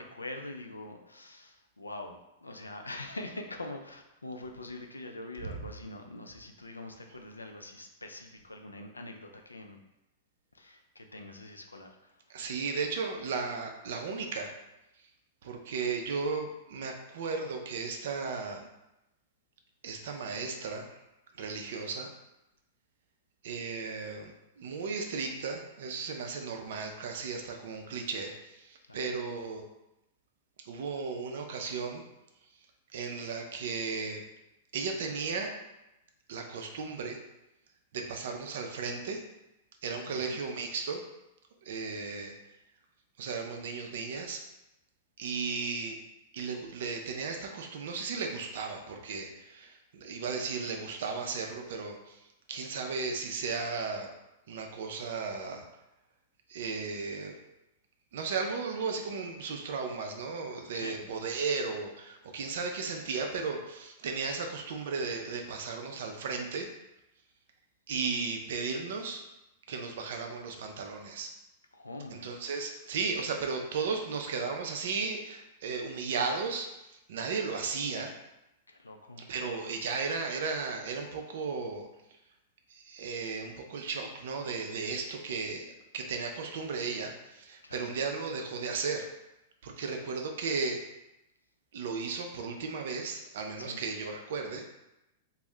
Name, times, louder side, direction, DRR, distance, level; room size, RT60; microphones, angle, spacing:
voice 1, 0.0-9.8 10.5-12.2 28.9-29.0 40.1-40.4 60.7-61.0 71.7-72.3 78.7-79.3 87.6-87.9 93.6-93.8, left 2 dB, 85° left, 4 dB, 0.3 m, -44 dB
voice 2, 12.3-14.5 15.4-18.7 19.8-20.9 21.4-22.1 23.4-29.6 30.6-32.0 32.9-34.2 34.7-35.6 36.3-37.2 37.9-39.2 39.8-41.0 41.6-42.3 43.2-44.4 45.2-46.0 46.3-52.2 52.5-54.1 54.5-55.6 56.5-57.4 58.1-66.7 67.9-69.2 69.7-71.3 72.1-78.1 79.3-81.9 82.7-89.1 89.6-90.8 91.7-94.6, right 4 dB, 60° right, 3 dB, 0.4 m, -35 dB
2.5 x 2.0 x 3.2 m, 0.92 s
figure-of-eight pair, 100°, 0 cm